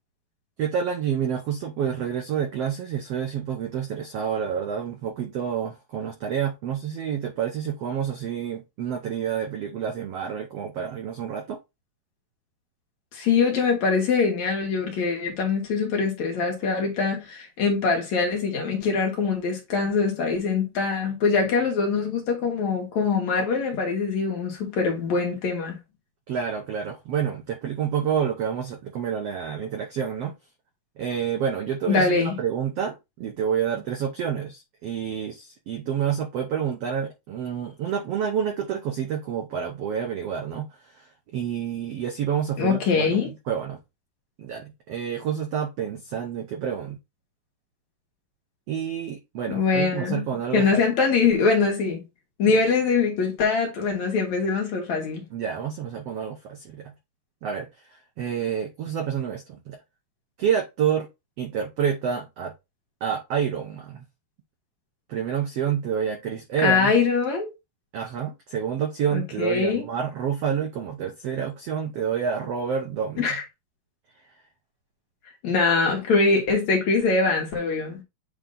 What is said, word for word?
¿Qué tal, Angie? Mira, justo pues regreso de clases y estoy así un poquito estresado, la verdad, un poquito con las tareas. No sé si te parece si jugamos así una trivia de películas de Marvel como para reírnos un rato. Sí, oye, me parece genial, yo porque yo también estoy súper estresada, estoy ahorita en parciales y ya me quiero dar como un descanso de estar ahí sentada. Pues ya que a los dos nos gusta como, como Marvel, me parece sí un súper buen tema. Claro, claro. Bueno, te explico un poco lo que vamos a, cómo era la, la interacción, ¿no? Eh, bueno, yo te voy a hacer una Dale, pregunta y te voy a dar tres opciones. Y, s- y tú me vas a poder preguntar mm, una, una, alguna que otras cositas como para poder averiguar, ¿no? Y, y así vamos a formar ok. como bueno, un juego, ¿no? Dale. Eh, justo estaba pensando en qué pregunta. Y bueno, voy a comenzar Bueno, con que algo no sean fácil. tan difíciles, bueno, sí. Ya, Niveles de dificultad, bueno, sí, empecemos por fácil. ya, vamos a empezar con algo fácil, ya. A ver, eh, justo estaba pensando en esto. Ya. ¿Qué actor interpreta a, a Iron Man? Primera opción te doy a Chris Evans. Iron Man, Ajá. Segunda opción te doy a ok. Mark Ruffalo. Y como tercera opción te doy a Robert Downey. No, Chris, este Chris Evans, obvio.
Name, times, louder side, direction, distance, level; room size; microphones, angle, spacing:
voice 1, 0.6-11.6 26.3-30.3 31.0-43.2 43.5-43.8 44.4-47.0 48.7-50.8 52.4-52.6 55.3-56.9 57.4-59.8 60.4-61.1 61.4-62.5 63.0-64.0 65.1-66.9 67.9-73.3, right 8 dB, 70° right, 1.5 m, -28 dB
voice 2, 13.1-25.8 31.9-32.4 42.6-43.3 49.5-50.2 50.5-52.0 52.4-55.2 66.6-67.5 69.1-69.8 73.2-73.4 75.4-78.0, left 4 dB, 55° left, 2.5 m, -23 dB
8.6 x 2.9 x 3.7 m
omnidirectional pair, 4.3 m